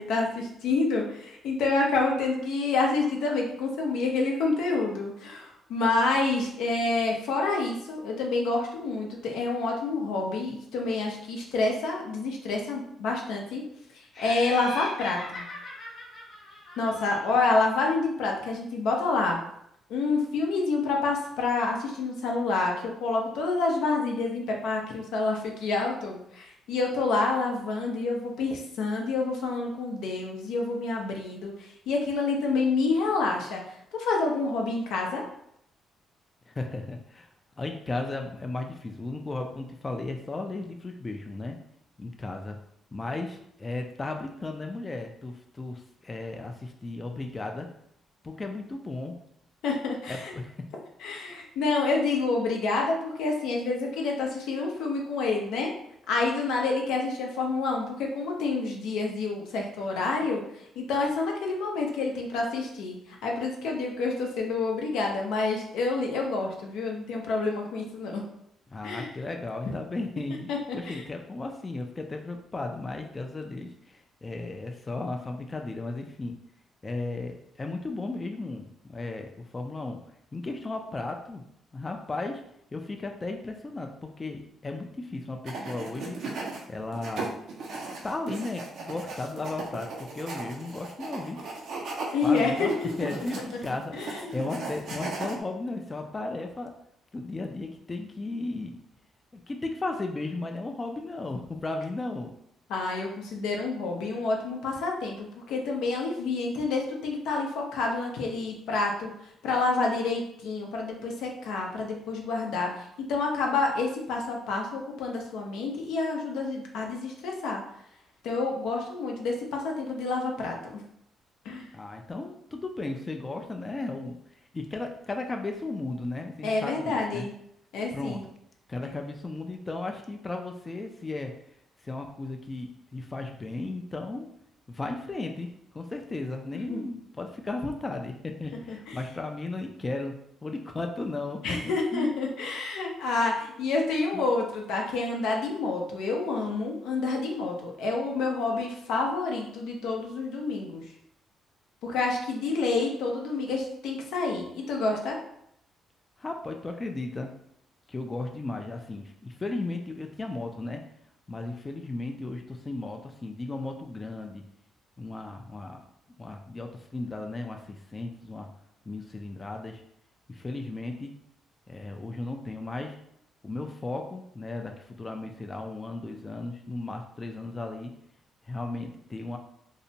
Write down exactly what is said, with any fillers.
tá assistindo, então eu acabo tendo que assistir também, que consumir aquele conteúdo. Mas, é, fora isso, eu também gosto muito. te- É um ótimo hobby, que também acho que estressa, desestressa bastante. É lavar prato. Nossa, olha, a lavagem de prato que a gente bota lá, um filmezinho pra, pass- pra assistir no celular, que eu coloco todas as vasilhas em pé para que o celular fique alto, e eu tô lá lavando, e eu vou pensando, e eu vou falando com Deus, e eu vou me abrindo, e aquilo ali também me relaxa. Tu faz algum hobby em casa? Aí em casa é mais difícil. O único hobby, como te falei, é só ler livros mesmo, né? Em casa. Mas é, tá brincando, né, mulher? Tu, tu é, assistir Obrigada, porque é muito bom. É, Não, eu digo obrigada porque assim, às vezes eu queria estar assistindo um filme com ele, né? Aí do nada ele quer assistir a Fórmula Um, porque como tem os dias e um certo horário, então é só naquele momento que ele tem pra assistir. Aí por isso que eu digo que eu estou sendo obrigada, mas eu, li- eu gosto, viu? Eu não tenho problema com isso, não. ah, que legal, ainda bem. Eu fiquei, que é como assim? Eu fiquei até preocupado, mas graças a Deus é, é só, só uma brincadeira. Mas enfim, é, é muito bom mesmo é, o Fórmula Um. Em questão a prato, rapaz, eu fico até impressionado, porque é muito difícil uma pessoa hoje, ela tá ali, né? Gostar de lavar prato, porque eu mesmo não gosto não, viu? E Para mim, é. é dentro de casa é uma, tarefa- não é só um hobby, não, isso é uma tarefa do dia a dia que tem que, que tem que fazer mesmo, mas não é um hobby não, pra mim não. Ah, eu considero um hobby um ótimo passatempo, porque também alivia, entendeu? Tu tem que estar ali focado naquele prato para lavar direitinho, para depois secar, para depois guardar. Então acaba esse passo a passo ocupando a sua mente e ajuda a desestressar. Então eu gosto muito desse passatempo de lavar prato. Ah, então tudo bem, você gosta, né? O- E cada, cada cabeça é um mundo, né? A gente É sabe disso, né? verdade. É Pronto. sim. Cada cabeça é um mundo, então acho que pra você, se é, se é uma coisa que lhe faz bem, então vá em frente, com certeza. Nem pode ficar à vontade. Mas pra mim não quero, por enquanto não. Ah, e eu tenho um outro, tá? Que é andar de moto. Eu amo andar de moto. É o meu hobby favorito de todos os domingos. Porque eu acho que de lei, todo domingo a gente tem que sair. E tu gosta? Rapaz, tu acredita que eu gosto demais, assim, infelizmente eu tinha moto, né? Mas infelizmente hoje estou sem moto, assim, digo uma moto grande, uma, uma, uma de alta cilindrada, né? Uma seiscentos, uma mil cilindradas. Infelizmente, é, hoje eu não tenho mais. O meu foco, né? Daqui futuramente será um ano, dois anos, no máximo três anos ali, realmente ter uma,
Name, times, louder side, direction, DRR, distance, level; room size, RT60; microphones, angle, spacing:
voice 1, 0.0-13.6 14.2-15.4 16.8-19.4 19.9-33.6 33.9-35.2 49.6-50.3 51.0-55.7 56.1-60.4 60.8-63.0 63.2-68.2 68.8-69.1 70.5-70.9 92.1-92.9 93.9-94.4 102.7-109.1 109.4-112.7 113.0-117.6 118.2-120.8 121.5-121.7 126.4-127.3 127.7-128.2 136.7-136.8 138.7-139.0 141.4-150.8 151.8-155.2, left 3 dB, 85° left, 1 dB, 0.5 m, -28 dB
Laughter, 14.1-17.5, left 2 dB, 50° left, 0.8 m, -40 dB
voice 2, 36.5-37.3 37.6-41.6 42.0-42.6 42.9-47.7 48.2-49.2 50.1-50.6 68.7-76.4 76.8-80.0 80.3-81.4 81.7-82.4 82.7-86.2 86.7-87.3 88.0-91.4 92.2-92.7 93.0-96.7 97.1-98.8 99.3-102.3 121.7-124.2 124.5-127.3 127.9-128.2 128.7-131.3 131.8-134.3 134.7-142.2 144.1-144.3 156.2-157.3 157.9-160.8 161.3-164.4 165.0-165.8 166.2-168.5 168.9-169.8 170.3-171.1 171.7-173.0 173.4-177.9 178.4-179.4, left 2 dB, 25° left, 3 dB, 0.3 m, -35 dB
sound 1, 85.5-86.6 86.9-95.4, right 3 dB, 75° right, 0.5 m, -37 dB
2.7 x 2.1 x 2.7 m, 0.74 s
cardioid pair, 90°, 0 cm